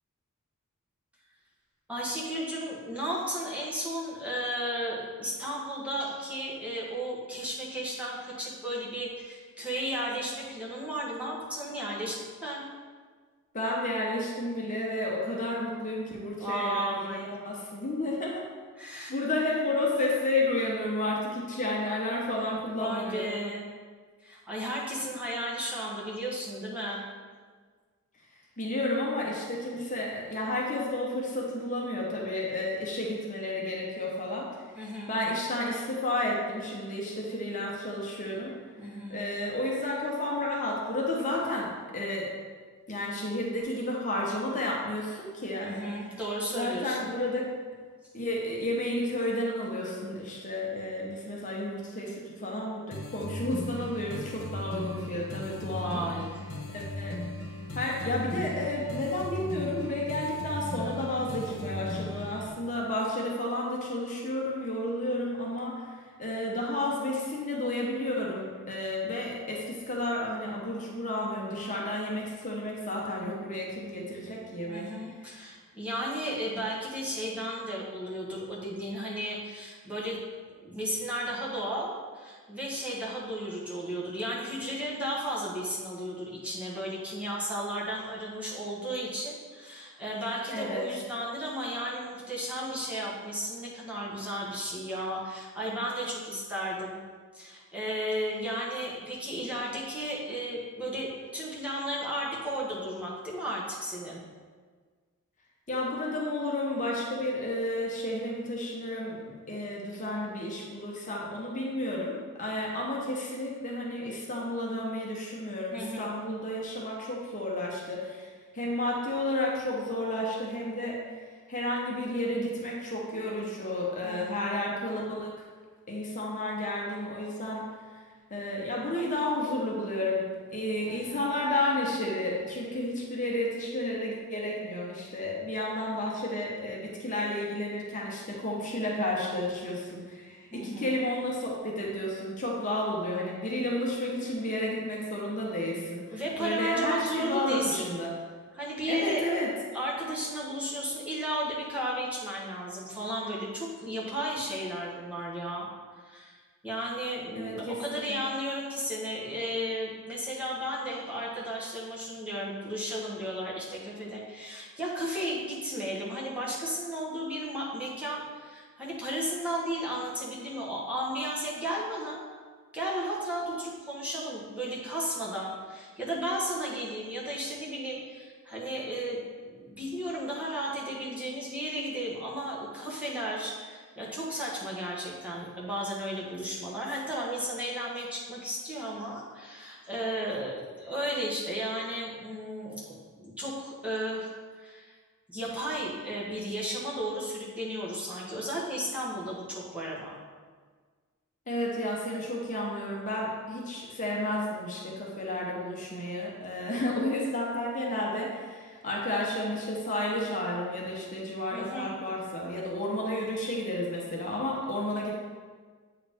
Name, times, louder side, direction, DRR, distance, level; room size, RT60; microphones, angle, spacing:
voice 1, 1.9-12.6 16.4-17.3 18.8-19.1 22.8-23.6 24.2-27.0 34.7-35.2 38.8-39.2 45.6-47.1 55.7-56.4 74.6-80.2 80.6-97.0 97.3-104.2 115.7-116.2 124.0-124.5 130.9-131.3 140.5-140.9 146.1-148.0 148.5-149.3 149.7-156.4 156.6-172.2 172.7-194.3 194.6-194.9 195.3-200.2 211.5-211.9, equal, 5° right, -5 dB, 1.2 m, -34 dB
voice 2, 13.5-18.4 19.1-23.3 28.6-34.5 34.7-38.5 39.1-42.3 42.9-45.9 46.5-47.5 48.1-55.9 56.7-57.2 57.7-65.9 66.2-74.8 90.5-90.8 105.7-118.3 118.5-121.0 121.5-125.3 125.9-127.6 127.9-128.0 128.3-148.1 148.9-149.5 157.3-158.2 201.5-215.1, left 1 dB, 35° left, -2 dB, 1.0 m, -32 dB
sound 1, 52.9-62.5, left 1 dB, 85° left, 0.9 m, -37 dB
8.4 x 4.7 x 3.6 m, 1.5 s
head